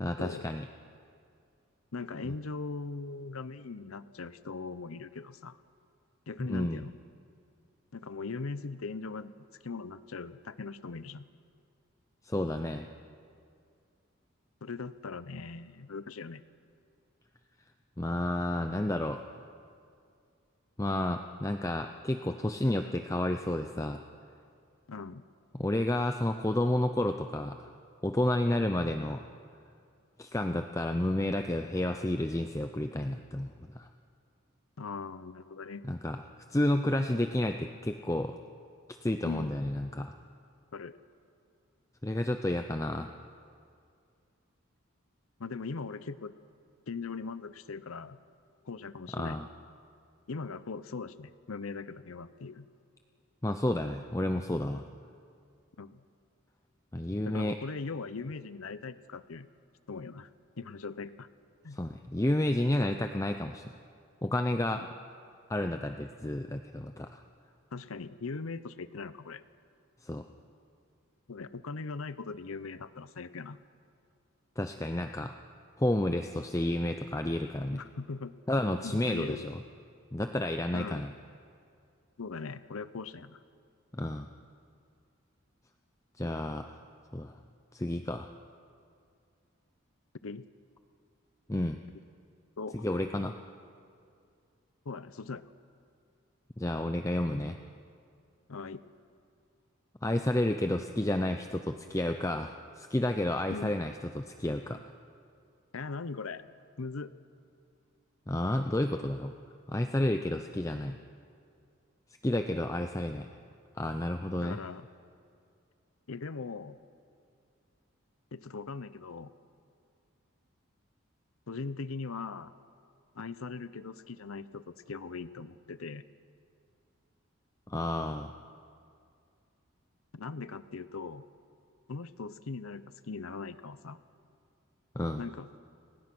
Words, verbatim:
あ、確かに。なんか炎上がメインになっちゃう人もいるけどさ、逆になんていうの、うん、なんかもう有名すぎて炎上がつきものになっちゃうだけの人もいるじゃん。そうだね。それだったらね、難しいよね。まあ、なんだろう。まあ、なんか結構年によって変わりそうでさ、うん、俺がその子供の頃とか、大人になるまでの期間だったら無名だけど平和すぎる人生を送りたいなって思うな。ああ、なるほどね。なんか普通の暮らしできないって結構きついと思うんだよね、なんか。ある。それがちょっと嫌かな。まあでも今俺結構現状に満足してるから後者かもしれない。今がこうそうだしね、無名だけど平和っていう。まあそうだよね、俺もそうだわ。うん。まあ、有名。これ要は有名人になりたいですかっていう人もいるな、今の状態か。そうね、有名人にはなりたくないかもしれない。お金があるんだったら別だけどまた。確かに、有名としか言ってないのか、これ。そう。そうね、お金がないことで有名だったら最悪やな。確かになんか、ホームレスとして有名とかあり得るからね。ただの知名度でしょ。だったらいらないかな。そうだね、これはこうしたいな。うん。じゃあ、そうだ、次か。次？うん。次俺かな。そうだね、そっちだよ。じゃあ俺が読むね。はい。愛されるけど好きじゃない人と付き合うか、好きだけど愛されない人と付き合うか。えー、何これむずっ。ああ、どういうことだろう。愛されるけど好きじゃない。好きだけど愛されない。ああ、なるほどね。え、でも、え、ちょっとわかんないけど、個人的には、愛されるけど好きじゃない人と付き合う方がいいと思ってて。ああ。なんでかっていうと、この人を好きになるか好きにならないかはさ、うん、なんか、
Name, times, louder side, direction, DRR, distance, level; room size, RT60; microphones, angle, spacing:
voice 1, 0.0-0.6 6.5-6.8 12.2-12.9 18.0-19.2 20.8-24.0 25.5-27.7 28.0-29.2 30.2-33.9 35.8-36.2 36.5-38.3 38.9-40.1 42.0-43.1 49.1-49.5 53.4-54.9 56.9-57.6 61.7-63.6 64.2-64.8 65.5-67.2 70.0-70.2 74.6-75.4 75.8-77.8 78.5-79.6 80.1-81.1 83.9-84.3 86.2-86.7 87.1-87.3 87.7-88.3 91.5-91.8 92.8-93.3 96.6-97.6 100.0-104.8 108.3-109.3 109.7-111.0 112.2-113.3 113.8-114.6 127.7-128.3 135.0-135.2, left 1 dB, 15° left, 6 dB, 0.6 m, -31 dB
voice 2, 1.9-5.6 6.3-6.9 7.9-11.3 14.6-16.4 24.9-25.2 34.8-35.8 39.2-39.5 40.7-41.0 45.4-46.3 46.9-48.2 48.6-49.4 50.3-52.7 55.8-56.0 57.2-59.5 59.9-60.3 60.6-61.3 61.6-61.8 64.7-64.9 67.7-69.4 71.3-73.6 77.7-78.3 78.8-79.5 80.7-81.1 82.2-83.4 87.9-88.1 90.2-90.4 92.6-92.9 94.8-95.4 98.5-98.8 103.5-103.7 105.7-106.4 106.8-107.1 114.4-114.9 116.1-116.8 118.3-119.3 121.5-122.5 123.1-126.0 130.1-131.2 131.9-134.0 135.2-135.5, left 4 dB, 85° left, 14 dB, 0.7 m, -40 dB
30.0 x 19.5 x 6.1 m, 2.3 s
head